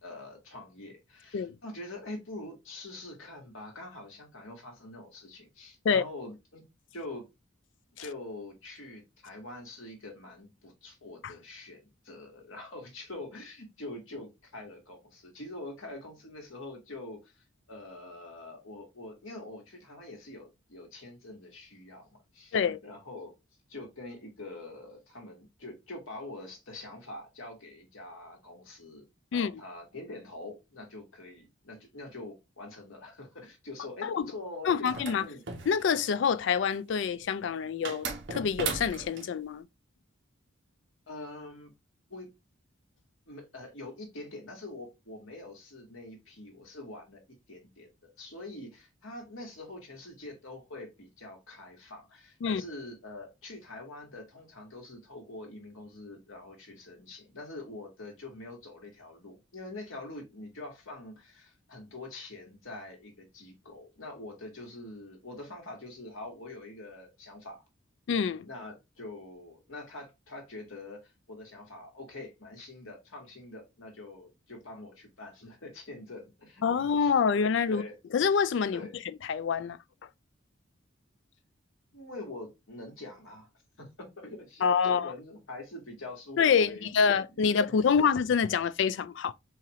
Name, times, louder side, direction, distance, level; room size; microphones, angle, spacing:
voice 1, 0.0-6.6 6.9-7.3 8.0-22.1 22.3-23.3 23.7-29.0 29.3-34.9 35.2-35.4 41.1-41.7 42.1-42.3 43.3-47.2 47.5-67.6 68.4-76.6 77.0-77.1 77.7-78.0 78.7-78.9 81.9-83.5 83.8-87.6, left 2 dB, 85° left, 1.7 m, -45 dB
voice 2, 34.7-35.2 35.7-38.1 38.3-39.7 52.4-52.6 68.1-68.5 76.6-77.8 78.1-78.8 79.2-79.8 84.6-85.1 86.4-89.3, left 6 dB, 65° left, 0.3 m, -26 dB
sound 1, 34.8-36.3 37.9-39.3, right 5 dB, 65° right, 1.2 m, -36 dB
5.5 x 2.5 x 3.0 m
head